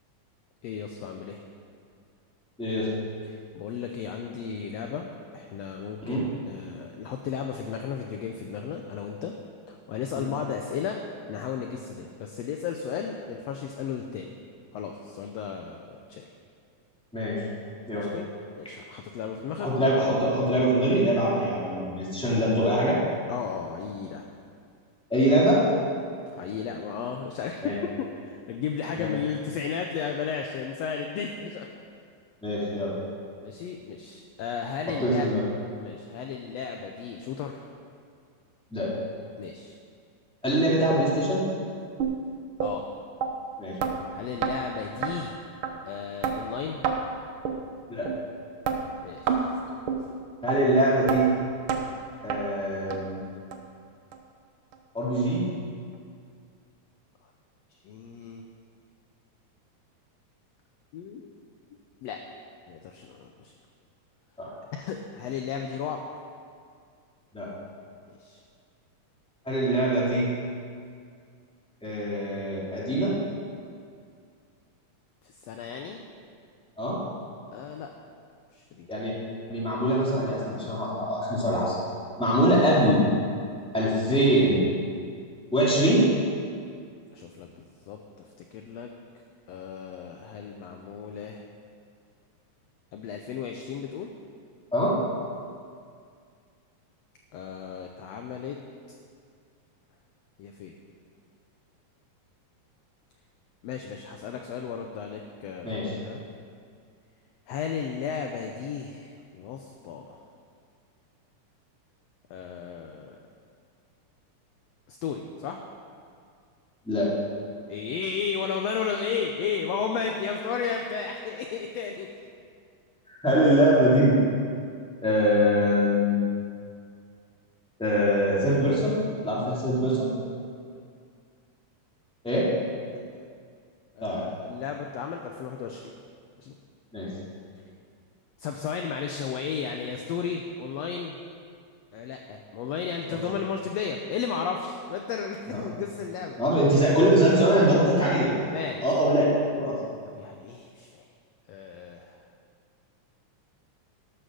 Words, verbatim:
ايه يا اسطى عامل ايه؟ ايه. بقول لك ايه، عندي لعبه. احنا ممكن مم. آه، نحط لعبه في دماغنا، فيديو جيم في دماغنا انا وانت، وهنسال بعض اسئله نحاول نجس ده. بس اللي يسال سؤال ما ينفعش يساله للتاني. خلاص السؤال ده تشيك. ماشي. ماشي يلا. ماشي، حطيت لعبه في دماغك. احط لعبه احط احط لعبه في دماغي، لعبه عاديه يعني بلاي ستيشن، لابتوب، اي حاجه. اه اه اي لعبه. اي لعبه. اي لعبه اه مش عارف. ماشي. هتجيب لي حاجه من ماشي. التسعينات؟ لا بلاش نسال الدنيا. مش عارف. ماشي يلا. ماشي ماشي آه هل حطيت في اللعبه دماغي. ماشي هل اللعبه دي شوتر؟ لا. ماشي. هل اللعبه دي على بلاي ستيشن؟ اه. ماشي. هل اللعبة دي آه اونلاين؟ لا. ماشي. هل اللعبه دي ار بي جي؟ ماشي. مم. لا، ما يقدرش نقول ماشي. صح. هل اللعبة دي رعب؟ لا. ماشي. هل اللعبه دي آه، قديمه؟ في السنة يعني؟ اه. آه لا، مش في الرينج ده. يعني يعني معموله مثلا، يعني استنى عشان اسال سؤال احسن. معموله قبل ألفين وعشرين؟ اشوف لك بالظبط، افتكر لك. آه هل معمولة قبل ألفين وعشرين بتقول؟ اه. آه اتعملت. هي فين؟ ماشي ماشي، هسألك سؤال وارد عليك آه، ماشي. بعدها. هل اللعبة دي يا اسطى آه... ستوري صح؟ لا. ايه ايه ايه ولا مان ولا ايه ايه ما هم يا ستوري يا بتاع ايه تاني؟ هل اللعبة دي آه آه ثيرد بيرسون؟ لعبت فيها ثيرد بيرسون؟ ايه؟ لا لا. طيب. آه... اللعبة اتعملت ألفين وواحد وعشرين. ماشي. ماشي. طب ثواني معلش، هو ايه يعني يا ستوري اونلاين؟ آه لا، اونلاين يعني تضمن المالتي بلاير، ايه اللي ما اعرفش؟ ما انت اه. بتجس اللعبة. اه انت زي كل ما سألت سؤال انا جاوبتك عليه. اه او ماشي. لا خلاص. طب يعني ايه مش فاهم. آه...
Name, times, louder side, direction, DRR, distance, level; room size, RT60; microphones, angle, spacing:
voice 1, 0.6-1.4 3.3-9.3 9.7-11.0 11.3-14.3 14.7-16.3 17.9-18.3 18.6-19.7 23.3-24.2 26.4-31.7 33.4-35.3 35.8-37.6 39.4-39.7 42.6-42.9 44.1-45.4 45.9-46.9 49.0-49.8 57.8-58.4 60.9-61.3 62.0-62.2 62.7-63.5 64.7-66.0 68.2-68.4 75.2-76.0 77.5-77.9 78.5-78.9 82.2-82.4 87.1-88.0 88.5-88.9 89.5-91.5 92.9-94.1 97.3-98.6 100.4-100.8 103.6-106.2 107.5-110.2 112.3-113.2 114.9-115.6 117.7-122.2 130.7-130.9 132.9-133.2 134.0-135.9 136.4-136.6 138.4-141.2 141.9-146.4 148.5-148.8 150.2-151.0 151.5-152.2, left 7 dB, 75° left, 3 dB, 1.6 m, -34 dB
voice 2, 19.6-23.0 25.1-25.6 27.6-27.7 29.0-29.1 32.4-32.9 35.0-35.4 38.7-38.9 40.4-41.4 43.6-43.8 47.9-48.1 50.4-51.3 52.2-53.2 54.9-55.4 64.4-64.5 67.3-67.5 69.4-70.3 71.8-73.2 76.8-77.0 78.9-79.1 79.5-81.7 82.2-83.0 83.7-84.6 85.5-86.1 94.7-95.0 105.6-105.9 116.9-117.1 123.2-124.1 125.0-126.2 127.8-129.0 129.2-130.1 132.2-132.5 134.0-134.2 136.9-137.1 143.1-143.2 146.4-148.3 148.8-149.3 149.6-149.7, equal, ahead, -7 dB, 2.5 m, -23 dB
sound 1, 42.0-42.1 42.6-42.7 43.2-43.3 43.8-43.9 44.4-44.5 45.0-45.1 45.6-45.7 46.2-46.4 46.8-47.0 47.4-47.6 48.1-48.2 48.6-48.8 49.3-49.4 49.9-50.0 50.5-50.6 51.1-51.2 51.7-51.8 52.3-52.4 52.9-53.0 53.5-53.6 54.1-54.2 54.7-54.8, right 7 dB, 85° right, 1.1 m, -27 dB
12.5 x 7.8 x 6.4 m, 2.2 s
omnidirectional pair, 3.6 m